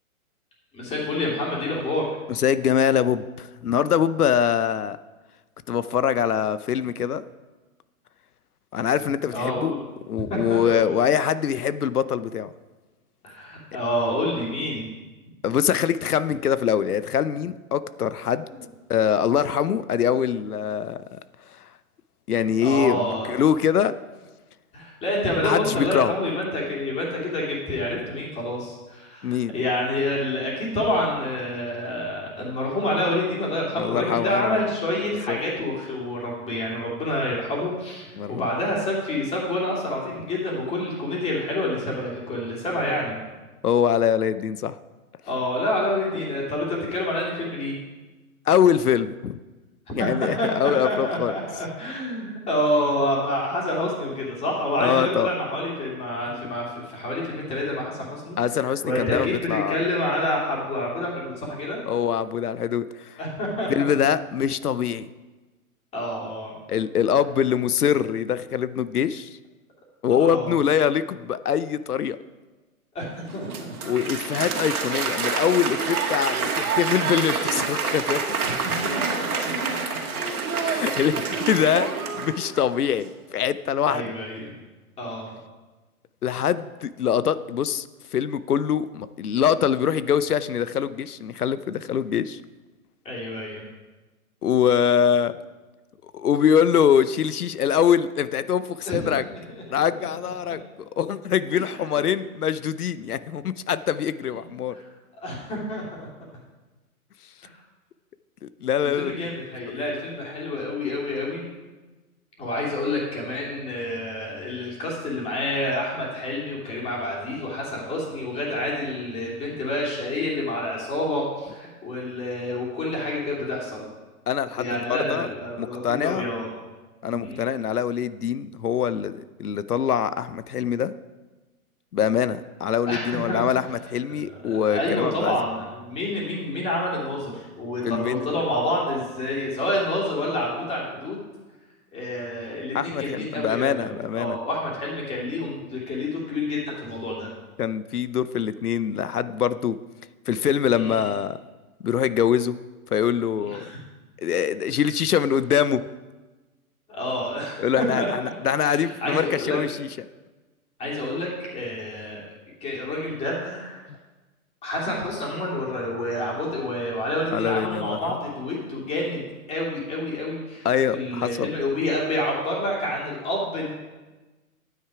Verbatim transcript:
مساء الفل يا محمد، ايه الاخبار؟ مساء الجمال يا بوب. النهارده يا بوب، آه، كنت بتفرج على فيلم كده. انا عارف ان انت بتحبه و... اه. و... واي حد بيحب البطل بتاعه. اه، قول لي مين. بص خليك تخمن كده في الاول، يعني تخيل مين اكتر حد. آه الله يرحمه، ادي اول آه يعني ايه كلو اه، كده. لا انت ما دام محدش قلت الله بيكرهه. يرحمه يبقى انت ك- يبقى انت كده جبت عرفت مين خلاص. مين؟ يعني ال- اكيد طبعا، آه، المرحوم علاء ولي الدين الله يرحمه. الله الراجل ده يرحمه، ايوه. عمل شويه بالظبط. حاجات وخ- ورب يعني ربنا يرحمه. الله يرحمه. وبعدها ساب في ساب جوانا اثر عظيم جدا بكل الكوميديا الحلوه اللي سابها اللي سابها يعني. هو علاء ولي الدين، صح. اه، لا علاء ولي الدين. طب انت بتتكلم على انهي فيلم ليه؟ اول فيلم، يعني اول افلام خالص. اه، مع حسن حسني وكده صح. هو عايز اه اقول لك طلع طب، مع حوالي في مع في مع في في حوالي فيلمين ثلاثه مع حسن حسني. حسن حسني كان وانت دايما اكيد بيطلع. بتتكلم على حب عبود على الحدود، صح كده؟ هو عبود على الحدود. الفيلم ده مش طبيعي. اه اه ال الأب اللي مصر يدخل ابنه الجيش، وهو ابنه اه لا يليق بأي طريقة. وإفيهات أيقونية من أول إفيه بتاع تحتفل بالانتصار كمان. الإفيه ده مش طبيعي في حتة لوحده. ايوه ايوه اه لحد لقطات، بص فيلم كله. اللقطة اللي بيروح يتجوز فيها عشان يدخله الجيش، عشان يخلف يدخله الجيش. ايوه ايوه و وبيقول له شيل شيش الاول بتاعت انفخ صدرك، رجع ظهرك. هم راكبين حمارين مشدودين، يعني هو مش حتى بيجري مع حمار. لا لا الفيلم لا. جامد حقيقي، لا الفيلم حلو قوي قوي قوي. وعايز اقول لك كمان، آه، الكاست اللي معاه احمد حلمي وكريم عبد العزيز وحسن حسني وغادة عادل، البنت بقى الشقيه اللي مع العصابه وال... وكل حاجه كانت بتحصل. انا لحد يعني لا لا لا النهارده لا، رهيبه مقتنع. بيض. انا مم. مقتنع ان علاء ولي الدين هو اللي, اللي طلع احمد حلمي ده. بامانه علاء ولي الدين هو اللي عمل احمد حلمي وكريم ايوه عبد العزيز. طبعا، مين مين مين عمل الناظر وطل- فيلمين. وطلعوا مع بعض ازاي، سواء الناظر ولا عبود على الحدود. آه الاتنين احمد حلمي، جامدين قوي قوي بامانه قوي. بامانه. اه، واحمد حلمي كان ليهم كان ليه دور كبير جدا في الموضوع ده. كان في دور في الاتنين، لحد برضو في الفيلم امم لما بيروح يتجوزه، فيقول له شيل الشيشة من قدامه. اه. يقول له احنا احنا ده احنا قاعدين في عايز مركز اقول شباب لك الشيشة. عايز اقول لك آه ك- الراجل ده حسن حسني عموما والر- وعبود و- وعلاء ولي الدين على عملوا الدين، مع الله بعض يرحمه. دويتو جامد قوي قوي قوي في ايوه حصل. الفيلم، وبيعبر لك عن الاب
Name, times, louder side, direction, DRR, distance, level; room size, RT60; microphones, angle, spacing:
voice 1, 0.7-2.1 9.3-9.8 10.3-10.9 13.2-14.9 22.6-23.3 24.7-43.2 45.3-47.8 49.9-50.1 50.4-50.5 50.8-61.8 63.2-64.1 65.9-66.6 70.2-70.6 72.9-73.7 78.4-79.5 83.9-84.6 85.0-85.4 93.0-93.6 98.9-99.2 101.5-101.6 104.3-104.4 104.7-104.8 105.2-106.1 108.8-111.5 112.4-123.8 124.6-126.5 127.1-127.4 132.9-133.4 134.4-141.2 141.9-147.3 150.8-151.1 153.4-153.8 156.9-158.1 158.6-159.6 160.8-162.3 162.6-163.8 164.6-169.2 169.5-170.7 170.9-173.7, left 1 dB, 15° left, -3 dB, 2.7 m, -28 dB
voice 2, 2.3-5.0 5.7-7.2 8.7-9.7 10.1-12.5 15.4-18.4 18.9-21.2 22.3-23.9 25.4-26.1 29.2-29.5 33.8-34.6 35.3-35.4 38.2-38.4 43.6-44.7 48.5-49.4 49.9-51.3 54.8-55.3 56.3-56.4 58.4-59.8 61.9-63.2 63.7-65.1 66.7-69.3 70.0-72.2 73.9-78.6 80.7-81.9 82.2-84.1 86.2-87.9 88.1-92.4 94.4-95.4 96.1-99.2 99.7-100.6 101.0-104.8 108.6-109.1 109.7-109.8 124.3-125.3 125.6-126.3 127.0-131.0 131.9-135.4 137.8-138.3 142.7-144.4 147.6-149.8 150.3-151.4 151.8-152.6 152.9-153.6 154.2-155.8 157.6-159.9 167.3-168.0 170.6-171.5, left 9 dB, 90° left, 15 dB, 0.7 m, -23 dB
Applause, 73.2-82.8, right 5 dB, 75° right, 2.2 m, -27 dB
11.5 x 9.3 x 4.8 m, 1.2 s
hypercardioid pair, 145°, 44 cm